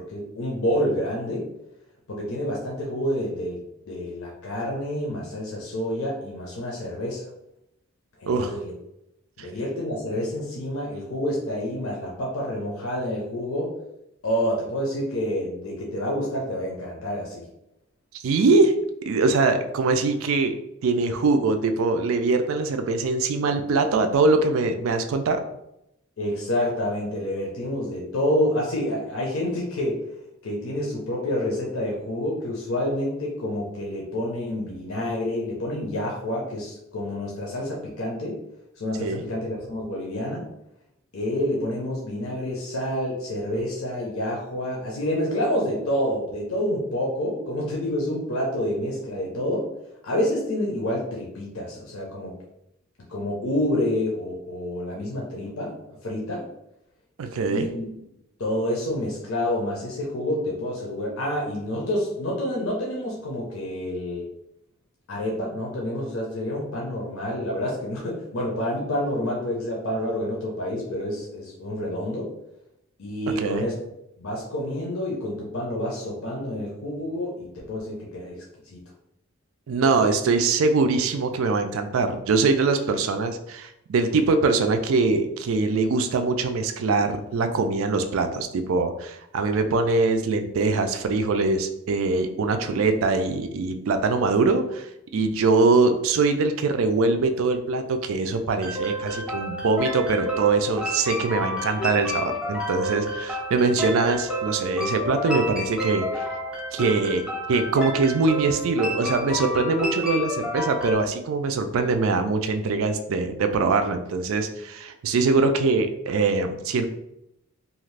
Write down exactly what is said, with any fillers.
Porque un bol grande, porque tiene bastante jugo de, de, de la carne, más salsa soya y más una cerveza. Uf, Entonces le, le viertes la cerveza encima, el jugo está ahí, más la papa remojada en el jugo. Oh, te puedo decir que de que te va a gustar, te va a encantar así. ¿y? O sea, ¿cómo así que tiene jugo? Tipo, le vierten la cerveza encima al plato a todo lo que me, me has contado. Exactamente, le vertimos de todo. Así, hay gente que, que tiene su propia receta de jugo que usualmente como que le ponen vinagre, le ponen yahua, que es como nuestra salsa picante, es una salsa Sí. picante que hacemos boliviana. Eh, le ponemos vinagre, sal, cerveza, yahua, así le mezclamos de todo, de todo un poco. Como te digo, es un plato de mezcla de todo. A veces tiene igual tripitas, o sea, como, como ubre o, o la misma tripa frita. Ok. Y todo eso mezclado más ese jugo, te puedo asegurar. Ah, y nosotros no, ten- no tenemos como que el arepa, no tenemos, o sea, sería un pan normal. La verdad es que no, bueno, para mí pan normal puede que sea pan raro en otro país, pero es, es un redondo. Y con Ok. eso vas comiendo y con tu pan lo vas sopando en el jugo y te puedo decir que queda exquisito. No, estoy segurísimo que me va a encantar. Yo soy de las personas, del tipo de persona que, que le gusta mucho mezclar la comida en los platos. Tipo, a mí me pones lentejas, frijoles, eh, una chuleta y, y plátano maduro. Y yo soy del que revuelve todo el plato, que eso parece casi que un vómito, pero todo eso sé que me va a encantar el sabor. Entonces, me mencionas, no sé, ese plato y me parece que que, que como que es muy mi estilo. O sea, me sorprende mucho lo de la cerveza, pero así como me sorprende, me da mucha intriga de, de probarla. Entonces, estoy seguro que eh, si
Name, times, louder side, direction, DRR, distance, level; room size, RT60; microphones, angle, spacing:
voice 1, 0.0-1.5 2.1-7.2 8.2-8.7 9.4-13.7 14.2-17.4 26.2-30.0 30.4-38.4 38.8-40.4 41.1-49.6 50.0-52.3 53.1-55.7 56.0-56.4 57.5-57.8 58.4-64.3 65.1-72.3 73.0-73.8 74.2-78.8, left 1 dB, 70° left, -3 dB, 0.7 m, -28 dB
voice 2, 8.3-8.6 9.4-9.5 18.2-18.8 19.1-20.5 20.8-25.4 39.0-39.2 57.2-57.7 73.4-73.7 79.7-94.9 95.1-106.3 106.7-107.2 107.5-116.8, right 3 dB, 65° right, 7 dB, 0.3 m, -23 dB
sound 1, 98.6-110.9, equal, 5° right, 0.8 m, -30 dB
2.7 x 2.5 x 3.2 m, 0.83 s
head